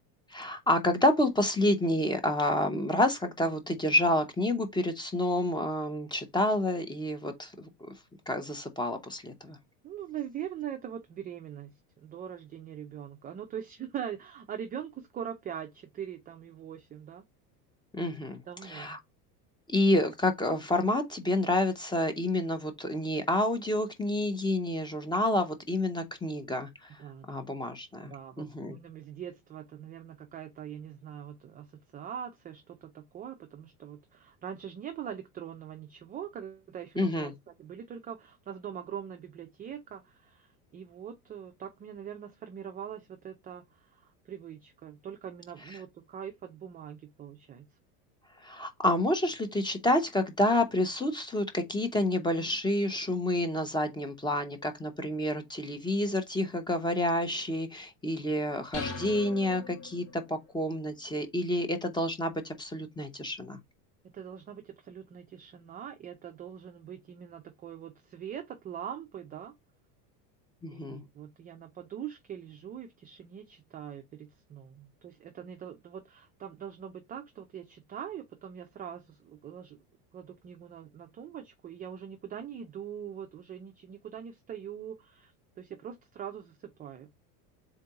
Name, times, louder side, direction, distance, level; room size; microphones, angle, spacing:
voice 1, 0.3-7.7 8.3-9.6 17.9-19.0 19.7-26.9 27.3-28.1 28.4-28.8 37.0-37.3 48.4-63.6 70.6-71.0, left 1 dB, 10° left, 0.7 m, -29 dB
voice 2, 9.8-11.7 12.0-17.3 18.5-19.0 27.0-27.4 28.0-37.3 37.6-47.7 64.0-69.5 70.7-79.8 80.1-87.1, right 9 dB, 20° right, 0.3 m, -42 dB
sound 1, 58.7-60.4, left 4 dB, 60° left, 2.2 m, -40 dB
3.8 x 2.6 x 4.5 m
supercardioid pair, 105°, 47 cm